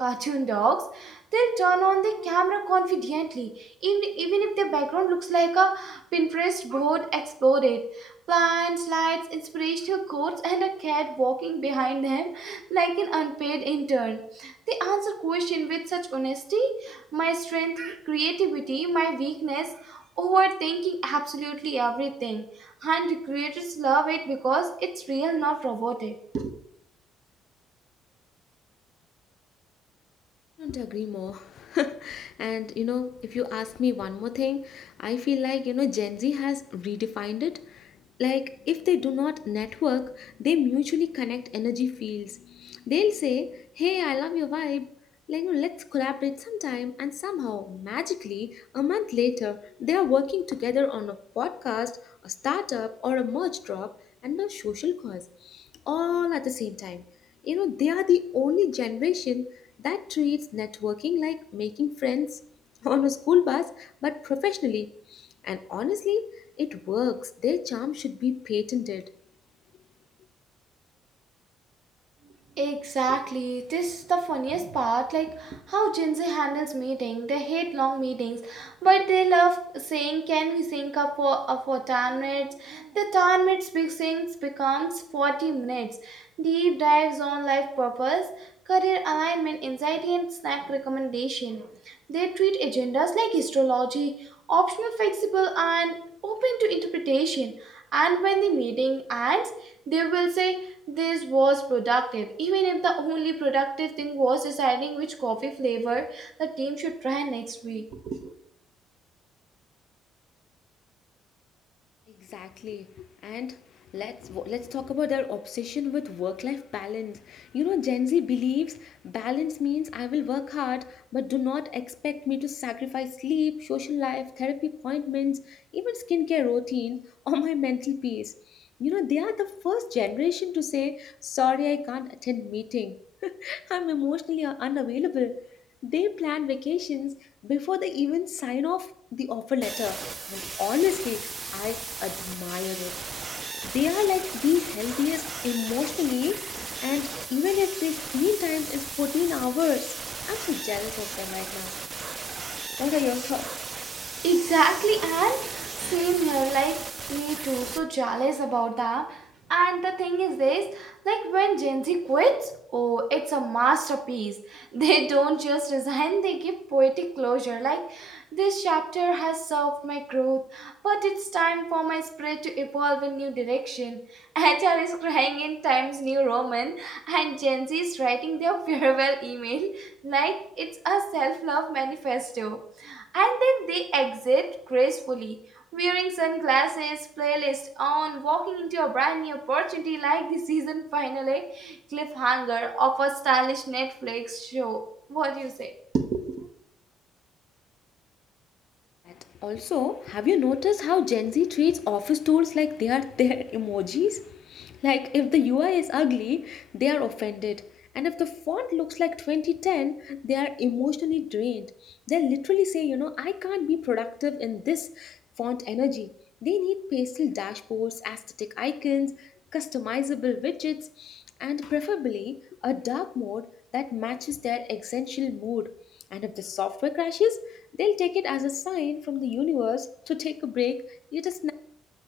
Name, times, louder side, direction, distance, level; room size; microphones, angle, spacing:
voice 1, 0.0-26.5 72.6-96.0 96.2-100.6 100.9-108.3 154.2-156.8 157.1-159.2 159.5-185.4 185.7-194.8 195.1-196.5, right 4 dB, 50° right, 0.8 m, -26 dB
voice 2, 30.6-37.9 38.2-44.9 45.3-52.0 52.2-53.9 54.2-57.0 57.4-59.5 59.8-62.4 62.8-66.3 66.6-69.0 112.3-113.6 113.9-128.3 128.8-133.0 133.2-135.4 135.8-140.0 140.3-142.9 143.6-149.9 150.3-151.7 152.8-153.5 199.1-207.7 207.9-216.1 216.4-225.7 226.1-227.4 227.8-230.8 231.1-231.5, left 9 dB, 60° left, 0.3 m, -28 dB
sound 1, 139.6-157.8, right 4 dB, 30° right, 0.4 m, -36 dB
6.9 x 6.2 x 3.0 m
cardioid pair, 145°, 0 cm